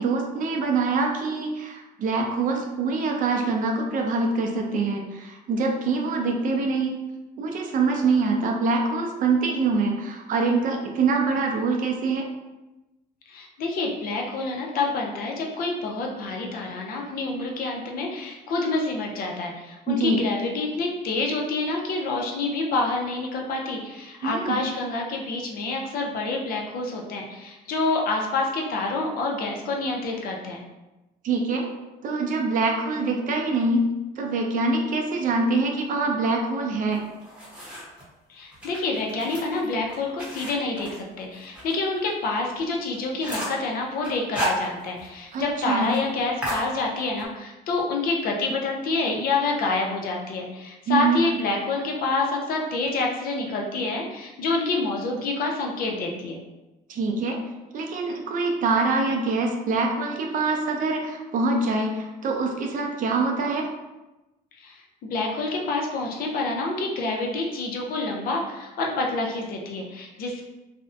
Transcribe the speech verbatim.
दोस्त ने बनाया कि ब्लैक होल्स पूरी आकाशगंगा को प्रभावित कर सकते हैं, जबकि वो दिखते भी नहीं। मुझे समझ नहीं आता ब्लैक होल्स बनते क्यों हैं और इनका इतना बड़ा रोल कैसे है? देखिए, ब्लैक होल है ना तब बनता है जब कोई बहुत भारी तारा ना अपनी उम्र के अंत में खुद में सिमट जाता है। जी। उनकी ग्रेविटी इतनी तेज होती है ना कि रोशनी भी बाहर नहीं निकल पाती। हम्म। आकाशगंगा के बीच में अक्सर बड़े ब्लैक होल्स होते हैं जो आसपास के तारों और गैस को नियंत्रित करते हैं। ठीक है, तो जब ब्लैक होल दिखता ही नहीं, तो वैज्ञानिक कैसे जानते हैं कि वहां ब्लैक होल है? देखिए, वैज्ञानिक है ना ब्लैक होल को सीधे नहीं देख सकते, लेकिन उनके पास की जो चीजों की हरकत है ना वो देखकर पहचानते हैं। जब अच्छा। तारा या गैस पास जाती है ना तो उनकी गति बदलती है या वह गायब हो जाती है। साथ हम्म। ही ब्लैक होल के पास अक्सर तेज एक्सरे निकलती है जो उनकी मौजूदगी का संकेत देती है। ठीक है, लेकिन कोई तारा या गैस ब्लैक होल के पास अगर पहुंच जाए, तो उसके साथ क्या होता है? ब्लैक होल के पास पहुंचने पर है ना उनकी ग्रेविटी चीजों को लंबा और पतला खींच देती है, जिस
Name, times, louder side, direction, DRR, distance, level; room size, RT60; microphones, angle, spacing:
voice 1, 0.0-6.9 7.4-12.3 19.9-20.2 24.2-24.6 31.2-31.6 32.0-33.9 34.2-37.0 45.3-45.9 50.9-51.2 56.9-57.4 57.7-63.7, right 3 dB, 50° right, 2 dB, 0.4 m, -24 dB
voice 2, 13.3-30.6 38.3-56.4 64.6-70.4, left 3 dB, 60° left, 0 dB, 0.5 m, -27 dB
sound 1, 36.9-38.0 38.5-41.7 42.1-42.2 42.6-42.7 42.9-43.7 44.0-45.1 45.4-45.5 45.8-46.0 46.4-47.3, equal, 5° right, 0.8 m, -33 dB
2.5 x 2.0 x 2.5 m, 1.1 s
cardioid pair, 110°, 17 cm